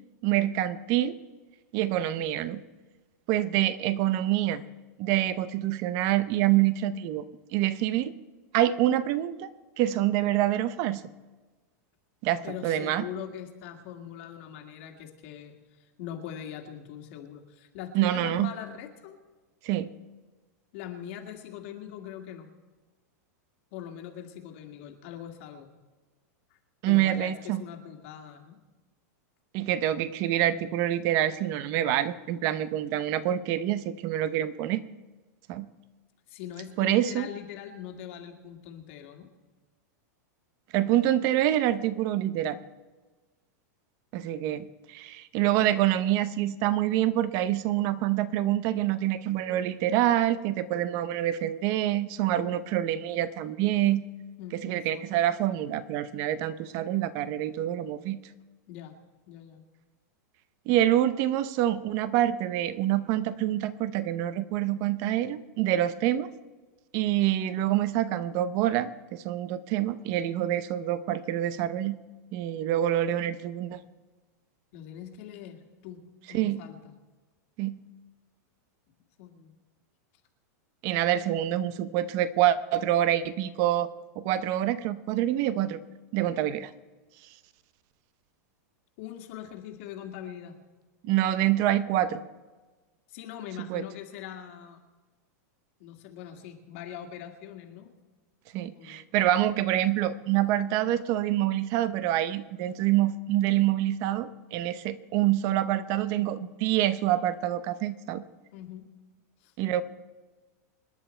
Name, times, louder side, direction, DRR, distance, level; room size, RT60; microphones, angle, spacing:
voice 1, 0.2-1.2 1.7-2.6 3.3-4.6 5.0-7.2 7.5-8.1 8.5-9.5 9.8-11.0 12.2-13.0 17.9-18.5 19.6-19.9 26.8-27.6 29.5-34.8 35.5-35.7 36.8-37.3 40.7-42.6 44.1-54.0 54.5-58.2 60.7-66.3 66.9-72.0 72.3-73.8 76.3-76.6 77.6-77.8 80.8-83.9 84.2-85.8 86.1-86.7 91.0-92.2 93.7-93.8 98.5-108.2 109.6-109.8, right 13 dB, 35° right, 15 dB, 0.7 m, -26 dB
voice 2, 12.4-19.2 20.7-22.5 23.7-25.7 26.9-28.6 36.3-39.3 40.7-40.9 52.3-52.5 54.4-55.1 58.7-59.0 59.3-59.6 74.7-76.0 76.3-77.0 79.2-79.5 89.0-90.6 93.1-94.8 95.8-97.9 98.7-99.0 108.5-108.9 109.4-109.5, left 9 dB, 45° left, 3 dB, 1.9 m, -42 dB
26.0 x 10.5 x 4.4 m, 1.3 s
supercardioid pair, 165°, 9 cm